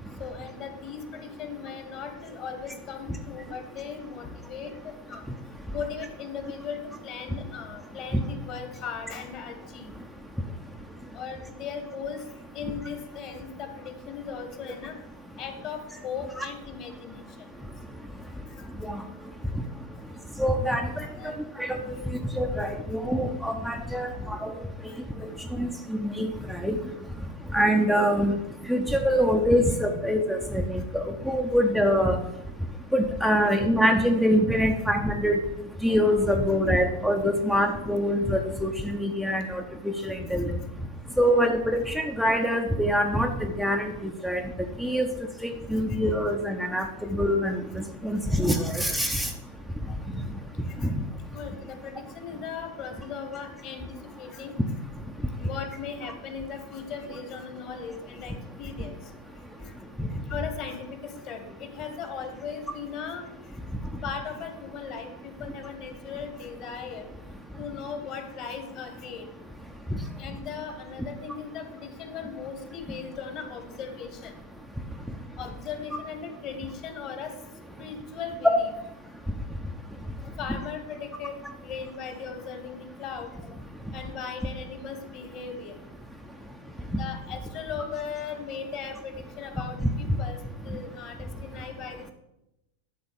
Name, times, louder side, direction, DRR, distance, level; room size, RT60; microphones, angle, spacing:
voice 1, 0.2-5.2 5.7-9.9 11.1-12.3 12.5-14.9 15.4-17.2 18.5-18.6 20.8-20.9 21.2-21.4 40.3-40.4 45.7-45.8 49.9-50.0 50.8-51.0 51.3-54.5 55.4-59.0 59.6-59.7 60.3-63.2 64.0-67.1 67.6-69.3 70.2-74.3 75.4-77.3 77.8-78.5 80.4-83.3 83.9-85.8 86.8-92.1, left 6 dB, 40° left, 6 dB, 1.6 m, -38 dB
voice 2, 20.4-21.1 21.6-21.8 22.4-24.5 25.5-26.8 27.5-28.3 28.7-32.2 32.9-35.4 35.8-40.5 41.2-44.4 44.8-45.1 45.4-49.3 60.0-60.1, equal, ahead, 2 dB, 0.7 m, -25 dB
11.5 x 3.9 x 7.0 m, 0.89 s
figure-of-eight pair, 90°, 0 cm